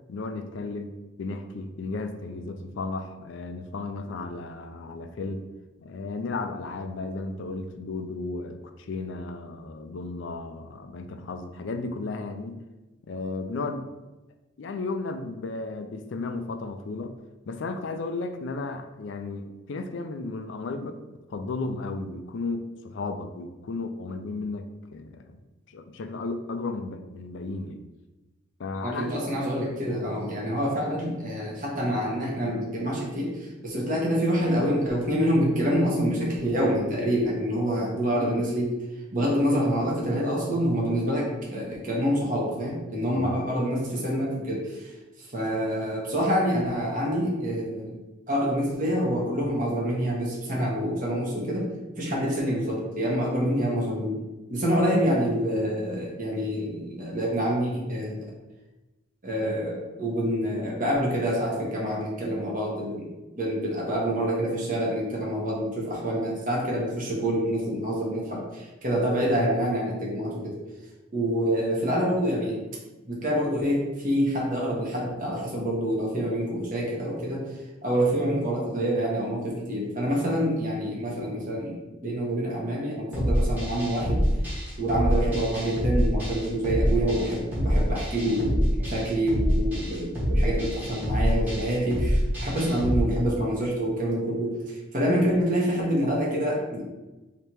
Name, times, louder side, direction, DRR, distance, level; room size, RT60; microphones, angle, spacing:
voice 1, 0.1-5.5 5.8-12.6 13.1-13.9 14.6-17.1 17.5-25.4 25.7-27.8 28.6-29.2 43.1-43.3, left 3 dB, 60° left, 7 dB, 0.4 m, -34 dB
voice 2, 28.8-38.7 39.1-44.9 45.3-47.9 48.3-51.7 51.9-54.2 54.5-58.3 59.2-63.1 63.4-70.5 71.1-72.6 73.0-77.4 77.8-84.2 84.8-96.8, equal, 40° right, -3 dB, 1.1 m, -26 dB
sound 1, 83.1-93.0, equal, 10° right, 1.2 m, -26 dB
3.3 x 2.9 x 4.5 m, 1.1 s
head